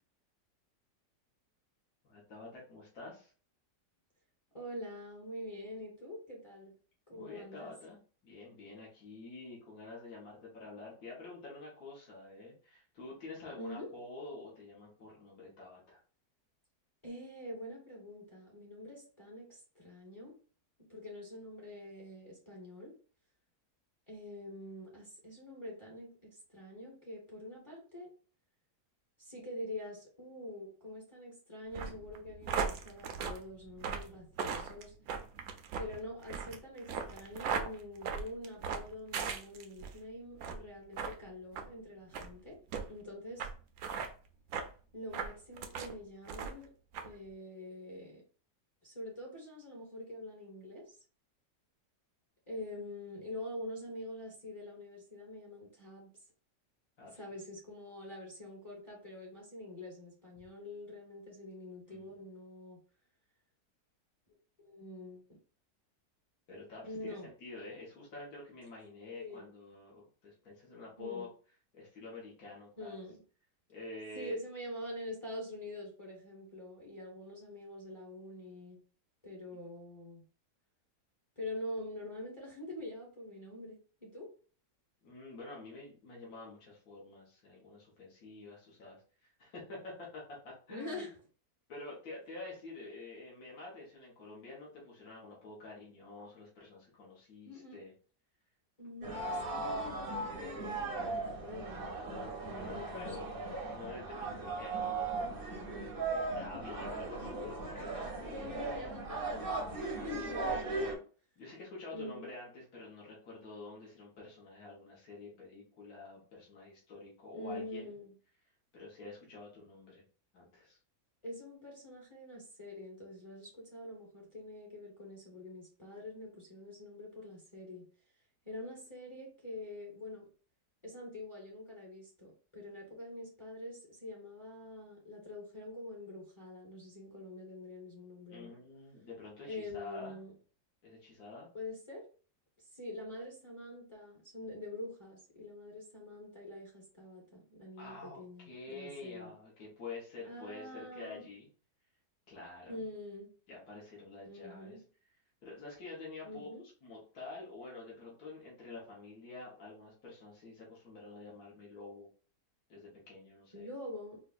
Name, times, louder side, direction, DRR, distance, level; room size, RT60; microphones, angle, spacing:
voice 1, 2.0-3.3 7.1-8.0 8.2-16.0 57.0-57.2 61.9-62.1 66.5-71.3 71.7-73.0 73.7-74.4 85.0-91.1 91.7-97.9 102.5-103.3 103.7-108.7 110.0-110.4 111.4-117.9 118.7-120.0 120.3-120.8 138.3-140.2 140.8-141.5 147.8-148.2 148.5-151.5 152.3-152.8 153.5-154.8 155.4-156.5 156.8-162.1 162.7-163.7, left 3 dB, 65° left, -4 dB, 1.6 m, -48 dB
voice 2, 4.5-6.7 7.1-7.7 13.6-13.9 17.0-20.3 20.9-22.9 24.1-28.1 29.2-34.9 35.8-42.6 42.9-43.5 44.9-46.7 47.0-48.2 48.8-50.9 52.5-56.1 57.1-62.8 64.6-65.4 66.8-67.3 69.1-69.5 71.0-71.3 72.8-73.2 74.1-78.8 79.2-80.2 81.4-84.3 90.7-91.2 97.4-97.8 98.8-101.8 102.4-103.2 106.3-106.8 107.2-107.7 108.1-111.0 111.9-112.3 117.3-118.1 121.2-127.8 128.4-130.3 130.8-138.6 139.4-140.3 141.5-142.0 142.7-149.3 150.2-151.2 152.7-153.3 154.2-154.8 156.2-156.6 163.5-164.2, left 1 dB, 20° left, -3 dB, 0.9 m, -45 dB
sound 1, 31.7-40.0 40.3-40.6 41.0-41.1 41.5-41.7 42.1-42.3 42.7-42.8 43.4-43.5 43.8-44.1 44.5-44.7 45.1-45.9 46.3-46.6 46.9-47.1, right 6 dB, 70° right, 0.9 m, -37 dB
sound 2, 99.0-110.9, right 3 dB, 45° right, 0.8 m, -38 dB
4.4 x 2.3 x 2.4 m, 0.39 s
omnidirectional pair, 1.7 m